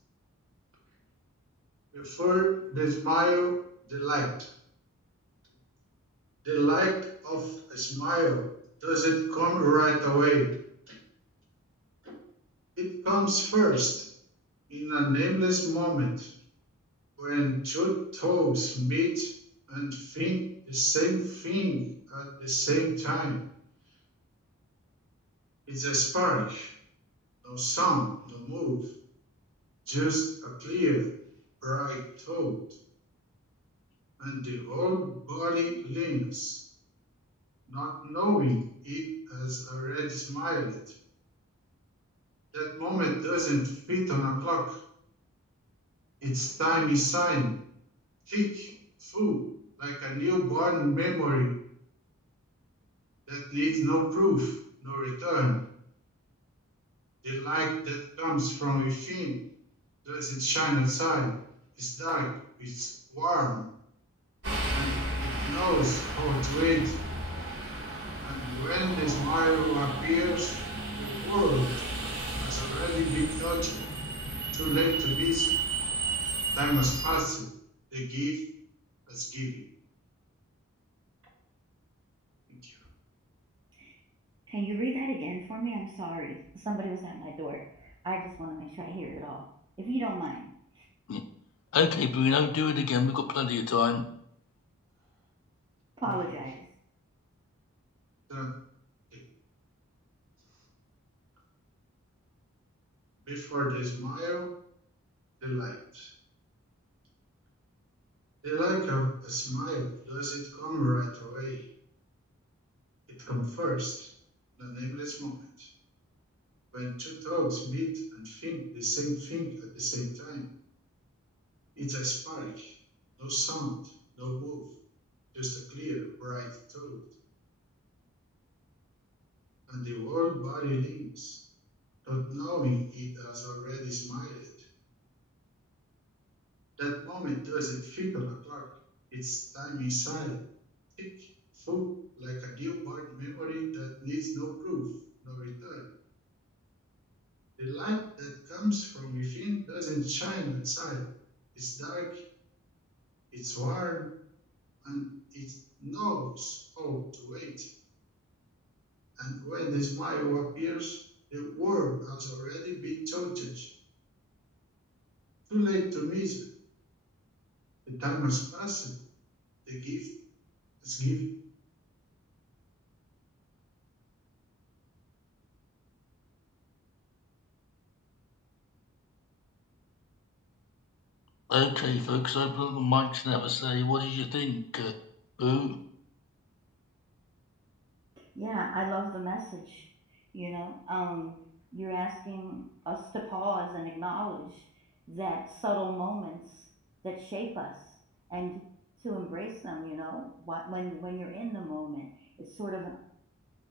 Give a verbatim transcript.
Refer the smile, delight. The light of a smile doesn't come right away. It comes first in a nameless moment when two toes meet and think the same thing at the same time. It's a spark, no sound, no move, just a clear, bright thought. And the whole body leans, not knowing it has already smiled. That moment doesn't fit on a clock. Its time is signed, thick, full, like a newborn memory that needs no proof, no return. The light that comes from within doesn't shine outside. It's dark, it's warm, and it knows how to wait. And when the smile appears, the world has already been touched. Too late to miss. Time has passed. The gift has given. Thank you. Can you read that again for me? I'm sorry. Somebody was at my door. I just want to make sure I hear it all. If you don't mind. Yeah. Okay, Bruno, do it again. We've got plenty of time. Apologize. Uh, before the smile, the light. The light of a smile doesn't come right away. It comes first, in a nameless moment, when two toes meet and think the same thing at the same time. It's a spark, no sound, no move, just a clear, bright thought. And the whole body leans, not knowing it has already smiled. That moment doesn't fit on a clock. Its time inside, thick, full, like a newborn memory that needs no proof, no return. The light that comes from within doesn't shine outside. It's dark, it's warm, and it knows how to wait. And when the smile appears, the world has already been touched. Too late to miss it. The time has passed. The gift is given. Okay, folks, open up the mics and have a say. What did you think, uh, Boo? Yeah, I love the message. You know, um, you're asking us to pause and acknowledge that subtle moments that shape us and to embrace them, you know. When, when you're in the moment, it's sort of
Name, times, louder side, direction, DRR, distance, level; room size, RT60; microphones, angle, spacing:
voice 1, 1.9-3.5 3.9-4.3 6.4-6.9 7.2-8.4 8.8-10.5 12.8-14.0 14.7-16.3 17.2-19.3 19.7-20.4 20.7-23.4 25.7-26.7 27.4-28.8 29.9-31.1 31.6-32.5 34.2-36.6 37.7-38.6 38.8-40.8 42.5-43.6 43.9-44.8 46.2-47.5 48.3-48.7 49.0-49.4 49.8-51.5 53.3-54.6 54.8-55.6 57.2-59.3 60.0-61.3 61.8-62.2 62.6-63.6 64.7-64.9 65.2-67.0 68.2-70.6 71.0-71.7 72.4-73.8 74.6-75.6 76.6-77.5 77.9-78.4 79.1-79.6 98.3-98.5 103.3-104.5 105.4-106.1 108.4-111.6 113.3-114.1 114.6-115.3 115.6-115.7 116.7-119.5 119.7-120.4 121.8-122.7 123.2-123.7 124.2-124.6 125.3-126.5 126.7-127.0 129.7-131.4 132.1-134.5 136.8-138.6 139.1-140.3 141.0-141.1 141.7-141.9 142.2-144.8 145.2-145.8 147.6-151.0 151.6-152.0 153.3-154.1 154.8-155.0 155.3-155.4 155.8-157.6 159.2-161.0 161.3-163.7 165.5-166.4 168.0-168.9 169.7-170.1 170.8-171.2, equal, 70° right, -4 dB, 1.5 m, -30 dB
sound 1, 64.4-77.2, right 2 dB, 55° right, 1.1 m, -33 dB
voice 2, 84.5-89.4 89.8-90.8 96.0-96.7 188.2-189.9 190.3-191.3 191.7-194.6 195.1-196.6 197.0-197.7 198.3-198.5 199.0-202.1 202.5-203.0, right 1 dB, 20° right, 0 dB, 0.4 m, -35 dB
voice 3, 91.7-94.0 181.5-184.9 185.4-185.8, left 6 dB, 65° left, 9 dB, 0.4 m, -27 dB
3.5 x 2.5 x 4.1 m, 0.67 s
head